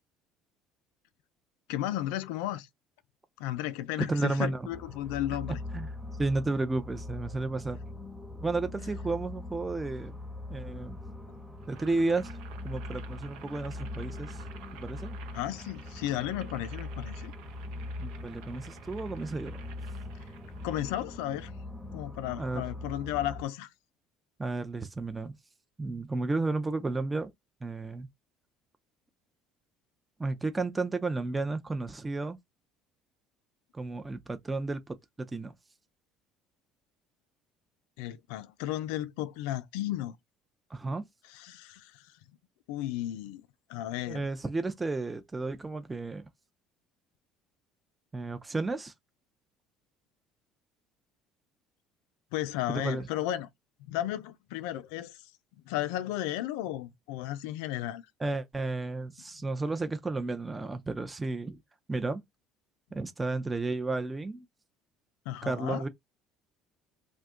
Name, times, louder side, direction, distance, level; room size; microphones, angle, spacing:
voice 1, 1.7-2.7 3.4-5.6 15.3-17.3 20.6-21.5 21.9-23.7 38.0-40.2 41.3-42.0 42.7-43.4 43.7-44.3 52.3-53.5 53.8-55.2 55.7-58.0 65.3-65.8, left 13 dB, 90° left, 0.4 m, -34 dB
voice 2, 4.1-4.6 5.7-5.9 6.2-7.8 8.4-10.1 10.5-11.0 11.7-12.3 12.6-14.4 14.8-15.2 18.0-19.6 22.4-22.6 24.4-25.4 25.8-27.3 27.6-28.1 30.2-32.4 33.7-34.9 35.3-35.5 40.7-41.0 44.1-46.2 48.1-48.9 52.7-53.1 58.2-61.6 61.9-62.2 62.9-64.5 65.4-65.9, right 3 dB, 15° right, 0.4 m, -32 dB
sound 1, 4.7-23.5, left 2 dB, ahead, 0.8 m, -41 dB
Boiling, 11.6-21.0, right 8 dB, 80° right, 0.7 m, -52 dB
2.6 x 2.2 x 3.6 m
supercardioid pair, 105°, 0 cm